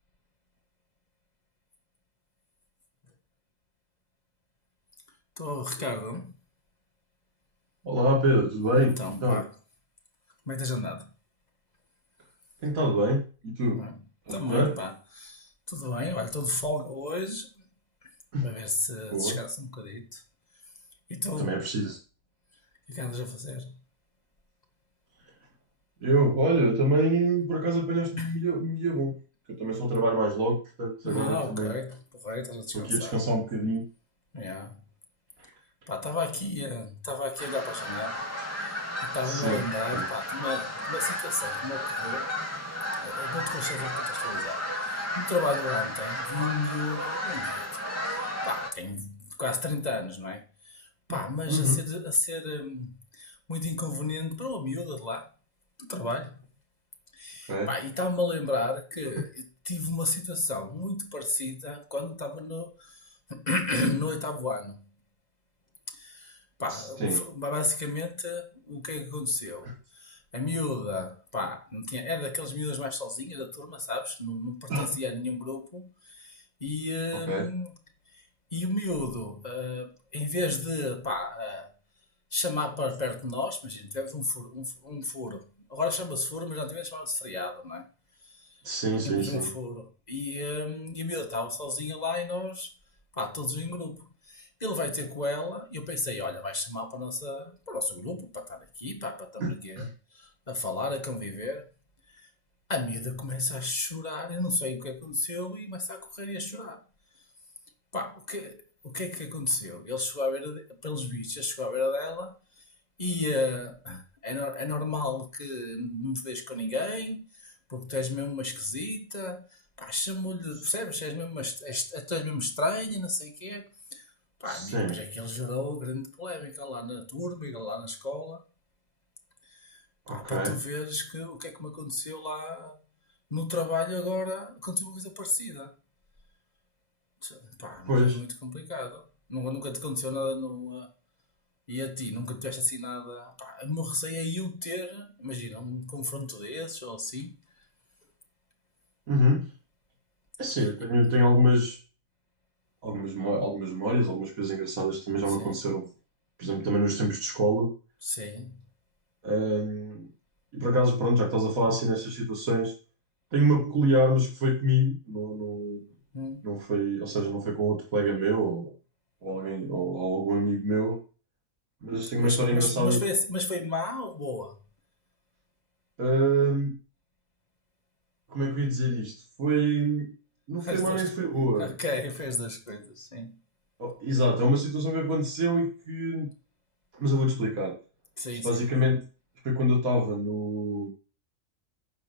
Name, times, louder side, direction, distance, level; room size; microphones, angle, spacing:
voice 1, 5.4-6.3 8.8-9.5 10.5-11.1 13.7-14.0 14.3-17.5 18.4-20.2 21.1-21.7 22.9-23.8 28.2-28.3 31.0-33.1 34.3-34.8 35.9-38.2 38.5-42.3 43.0-47.7 48.1-55.3 55.8-56.4 57.1-64.8 65.9-77.7 78.1-78.2 78.5-81.7 82.3-87.9 88.3-88.6 89.0-92.7 93.2-101.7 102.1-102.3 102.7-106.8 107.9-112.4 113.0-124.1 124.4-128.4 129.5-129.8 130.1-132.8 133.3-135.7 137.2-140.9 141.7-147.4 150.8-150.9 155.4-155.6 158.0-158.6 166.1-166.5 172.2-174.6 180.6-181.1 181.6-183.3 188.2-188.6, left 2 dB, 30° left, 1.8 m, -33 dB
voice 2, 7.8-8.9 9.2-9.4 12.6-13.8 14.3-14.8 18.3-18.5 19.1-19.4 21.4-22.0 26.0-29.2 29.6-31.8 32.7-33.9 35.4-35.5 39.2-39.6 39.9-40.1 51.1-51.2 51.5-51.8 57.5-57.7 66.7-67.2 69.6-69.7 74.7-74.9 77.3-77.5 88.6-89.5 99.4-99.9 124.5-125.0 130.1-130.6 137.9-138.2 149.1-149.5 150.4-151.8 152.8-155.9 156.4-157.7 159.2-160.1 160.5-162.7 163.3-165.9 166.4-168.7 169.2-171.0 171.8-173.0 176.0-176.8 178.3-180.1 180.5-181.7 183.8-186.3 186.9-187.8 188.4-189.0 189.4-190.9, equal, 85° right, 2.4 m, -26 dB
sound 1, 37.4-48.7, left 1 dB, 10° left, 2.2 m, -33 dB
9.9 x 5.5 x 6.9 m
omnidirectional pair, 1.4 m